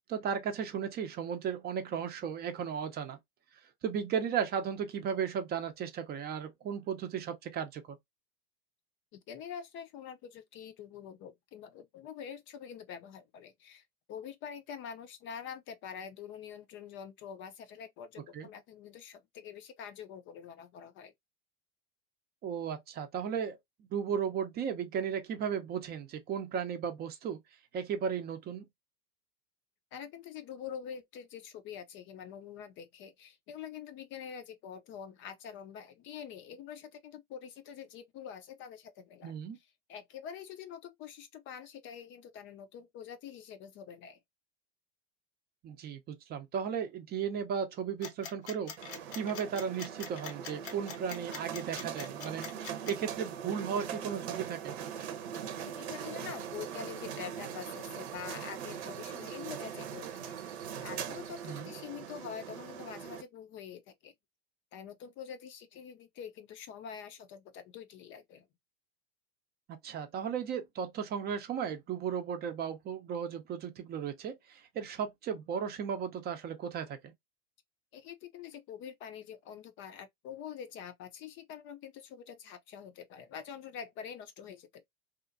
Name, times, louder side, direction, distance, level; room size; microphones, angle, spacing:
voice 1, 0.1-3.2 3.8-8.0 18.3-18.5 22.4-23.6 23.9-27.4 27.7-28.7 39.2-39.6 45.6-48.7 49.1-52.5 52.9-54.8 61.4-61.7 69.8-77.1, right 7 dB, 30° right, 0.6 m, -35 dB
voice 2, 9.1-21.1 29.9-39.4 39.9-44.2 55.3-55.4 55.7-64.1 64.7-68.5 77.9-84.7, left 8 dB, 35° left, 0.5 m, -46 dB
sound 1, 48.0-53.0, left 7 dB, 85° left, 0.8 m, -44 dB
sound 2, 48.8-63.2, right 8 dB, 75° right, 0.8 m, -41 dB
2.8 x 2.4 x 2.5 m
hypercardioid pair, 115°, 33 cm